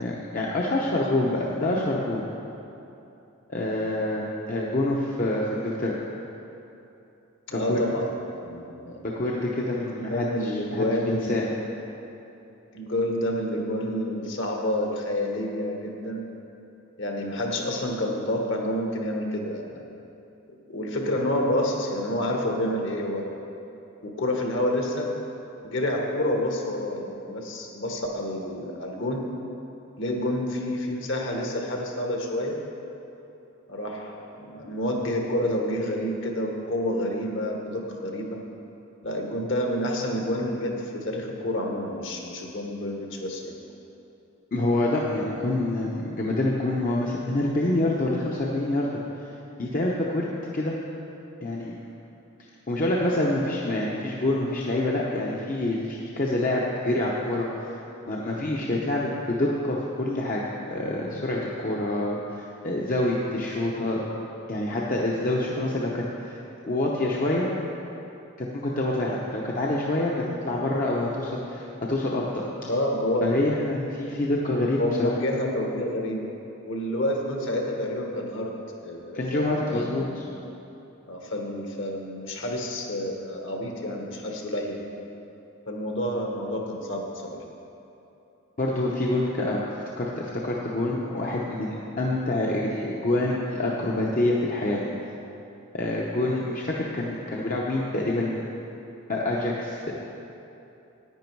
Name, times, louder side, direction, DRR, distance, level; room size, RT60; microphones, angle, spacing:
voice 1, 0.0-2.2 3.5-6.0 7.5-7.8 9.0-11.5 44.5-48.9 49.6-50.8 51.4-51.8 52.7-57.8 58.1-60.4 60.7-64.0 64.5-66.4 66.7-67.5 68.4-72.7 73.2-75.1 79.1-80.2 88.6-89.6 90.0-94.8 95.7-98.4 99.1-99.9, left 1 dB, 40° left, -3 dB, 0.8 m, -26 dB
voice 2, 7.5-8.1 8.4-9.0 9.7-11.4 12.7-16.2 17.0-19.8 20.5-23.2 24.0-25.2 25.6-29.3 30.0-32.6 33.7-38.4 39.0-43.5 72.6-73.4 74.8-76.2 76.7-78.5 78.8-80.2 81.1-84.8 85.7-87.4, left 1 dB, 55° left, 1 dB, 1.3 m, -29 dB
10.5 x 9.1 x 4.6 m, 2.9 s
head